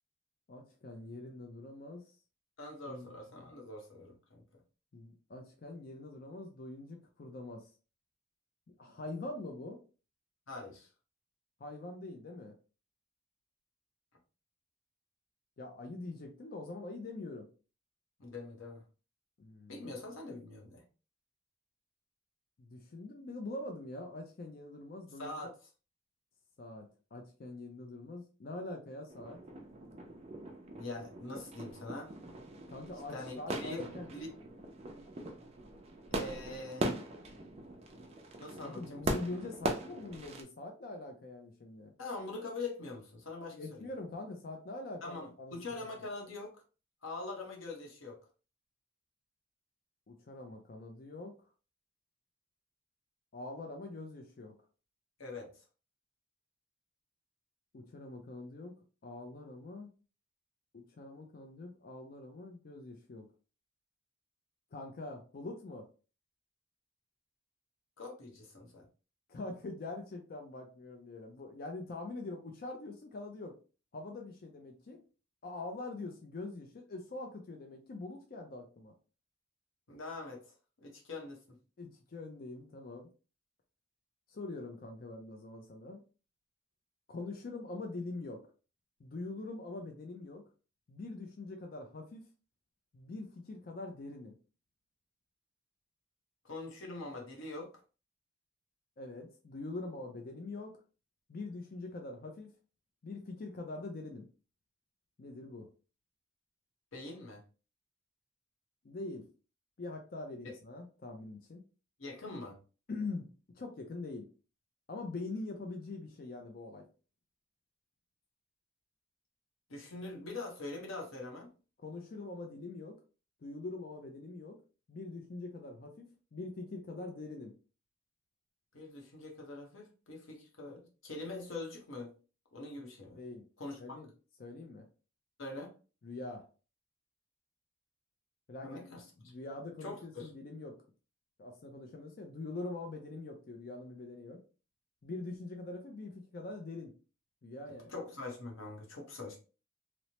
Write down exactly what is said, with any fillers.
Açken yerinde duramaz. Sen zor Doy sorarsan ben de zor sorarım kanka. Açken yerinde duramaz. Doyunca kıpırdamaz. Hayvan mı bu? Hayır. Hayvan değil değil mi? Ya ayı diyecektim de o zaman ayı demiyorum. Deme deme. Hmm. Bilmiyorsan sen de bilmiyorsun de. Düşündüm bile bulamadım ya. Açken yerinde durmaz. Doyunca... Saat. Saat. Açken yerinde durmaz. Ne alaka ya saat? Ya nasıl diyeyim sana? Kanka işte aç, hani aç, biri, biri, ee, nasıl anlatayım? Bunu görünce saat mi bilmiyordu? Saat ne alaka yani şimdi? Tamam bunu kabul etmiyor musun? Sana başka söyleyeyim. Etmiyorum kanka, saat ne alaka? Tamam. Uçar ama kanadı yok. Ağlar ama gözyaşı yok. Uçar ama kanadı yok. Ağlar ama gözyaşı yok. Evet. Uçar ama kanadı yok. Ağlar ama uçar ama kanadı yok. Ağlar ama gözyaşı yok. Kanka bulut mu? Kopyacısın sen. Kanka gerçekten bakmıyorum diye. Bu, yani tahmin ediyorum. Uçar diyorsun, kanadı yok. Havada bir şey demek ki. Ağlar diyorsun, gözyaşı. E, su akıtıyor demek ki. Bulut geldi aklıma. Devam et. üç iki öndesin. üç iki öndeyim, tamam. Soruyorum kanka ben de o zaman sana. Konuşurum ama dilim yok. Duyulurum ama bedenim yok. Bir düşünce kadar hafif, bir fikir kadar derinim. Konuşurum ama dili yok. Evet. Duyulurum ama bedenim yok. Bir düşünce kadar hafif, bir fikir kadar da derinim. Nedir bu? Beyin mi? Değil. Bir hak daha vereyim e sana tahmin için. Yakın mı? Çok yakın değil. Ama beynin yapabileceği bir şey yani bu olay. Düşünür. Bir daha söyle, bir daha söyleme. Konuşurum ama dilim yok. Duyulurum ama bedenim yok. Bir düşünce kadar hafif, bir fikir kadar derinim. Bir düşünce kadar hafif, bir fikir kadar... Kelime, sözcük mü? Onun gibi bir şey mi? Değil. Konuşmak. Söyleyeyim, söyleyeyim mi? Söyle. Rüya. Bırak, rüyada konuşuyorsun, dilim yok. Aslında konuşamıyorsun ya. Duyulurum ama bedenim yok diyor. Rüyanın bir bedeni yok. Bir düşünce kadar hafif, bir fikir kadar da derin. Rüya yani. Çok saçma kanka, çok saçma.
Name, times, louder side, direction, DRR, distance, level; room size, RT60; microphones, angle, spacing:
voice 1, 0.5-2.1 2.9-3.5 4.9-7.7 8.8-9.8 11.6-12.6 15.6-17.5 19.4-19.9 22.6-25.4 26.6-29.4 32.7-34.1 38.6-41.9 43.5-45.7 50.1-51.3 53.3-54.5 57.7-58.7 59.0-59.9 60.7-63.3 64.7-65.8 69.3-73.6 73.9-75.0 75.4-78.9 81.8-83.1 84.3-86.0 87.1-88.4 89.0-90.4 90.9-92.2 92.9-94.4 99.0-100.8 101.3-102.5 103.0-104.3 105.2-105.7 108.8-109.3 109.8-111.6 112.9-114.3 114.9-116.8 121.8-123.0 123.4-124.6 124.9-127.5 133.2-133.4 133.8-134.1 134.4-134.9 136.0-136.5 138.5-140.8 141.4-144.4 145.0-146.9 147.4-147.9, left 2 dB, 45° left, 3 dB, 0.4 m, -44 dB
voice 2, 2.6-4.4 10.5-10.9 18.2-18.8 19.7-20.8 25.2-25.5 30.8-32.1 33.1-34.3 36.1-37.0 38.4-39.0 42.0-43.9 45.0-46.5 47.0-48.2 55.2-55.5 68.0-68.9 79.9-80.4 80.8-81.4 96.4-97.7 106.9-107.4 110.4-110.5 112.0-112.6 119.7-121.5 128.7-132.1 132.5-133.2 133.6-134.0 135.4-135.7 138.6-139.0 139.8-140.3 147.9-149.4, left 2 dB, 90° left, 0 dB, 0.9 m, -43 dB
sound 1, 29.1-40.4, right 1 dB, 30° right, 0.4 m, -40 dB
3.0 x 2.0 x 2.8 m, 0.35 s
head